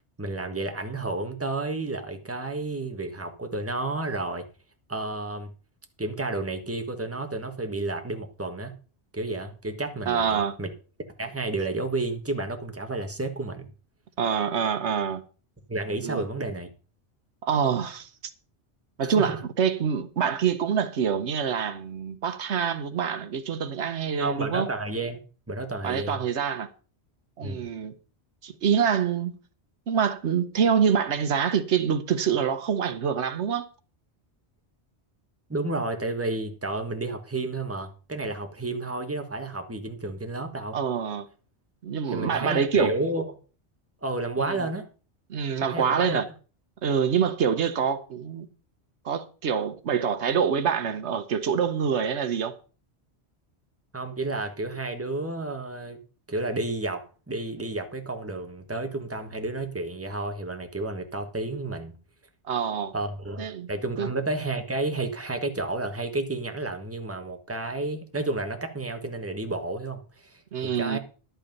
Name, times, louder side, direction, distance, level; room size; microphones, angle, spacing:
voice 1, 0.2-4.4 4.9-5.5 6.0-8.7 9.1-10.7 11.2-13.7 15.7-16.7 19.0-19.4 24.2-25.2 25.5-26.2 27.4-27.6 35.5-40.8 42.1-43.2 44.0-44.9 45.6-46.3 53.9-56.0 56.3-61.9 62.9-71.0, right 2 dB, 15° right, 1.3 m, -31 dB
voice 2, 10.1-10.5 14.2-15.2 16.0-16.2 17.4-18.1 19.0-24.7 25.8-26.7 27.4-27.9 28.4-29.4 29.9-33.7 40.7-41.3 41.8-43.0 44.4-44.7 45.3-46.2 46.8-48.5 49.0-52.5 62.4-62.9 63.4-63.7 64.0-64.1 70.5-71.0, right 7 dB, 80° right, 1.2 m, -26 dB
11.5 x 8.4 x 5.3 m
omnidirectional pair, 1.1 m